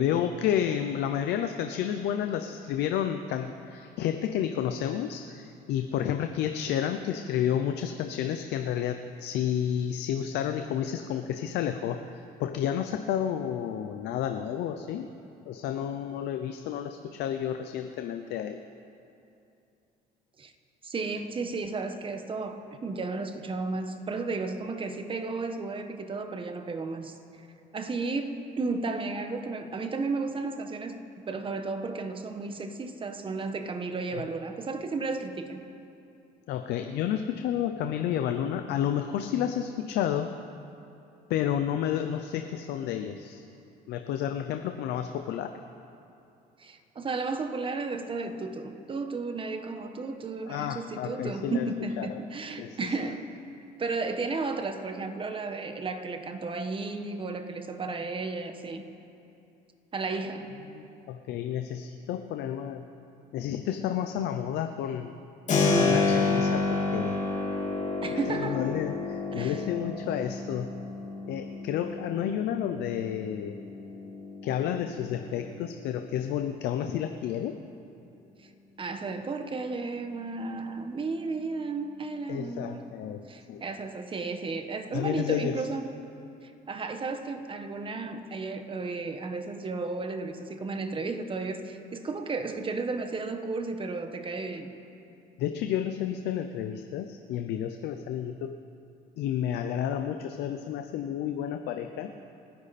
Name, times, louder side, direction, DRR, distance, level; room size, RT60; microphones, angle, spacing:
voice 1, 0.0-15.1 15.5-18.6 34.1-34.2 36.5-40.3 41.3-43.4 43.9-45.6 50.4-51.7 52.0-52.2 52.6-52.8 60.7-62.8 63.3-65.1 65.8-67.2 68.1-70.7 71.3-73.6 74.4-77.6 82.3-83.2 83.5-83.6 84.9-85.6 95.4-98.6 99.2-102.1, left 9 dB, 80° left, 7 dB, 0.7 m, -31 dB
voice 2, 20.8-27.1 27.7-31.0 31.3-35.6 46.6-53.3 53.8-58.8 59.9-60.6 68.0-68.6 69.3-69.6 78.4-78.5 78.8-82.9 83.3-85.9 86.4-94.8, right 3 dB, 30° right, 7 dB, 1.3 m, -33 dB
Keyboard (musical), 65.5-76.2, left 3 dB, 45° left, 3.8 m, -30 dB
29.0 x 10.5 x 4.3 m, 2.7 s
cardioid pair, 110°, 17 cm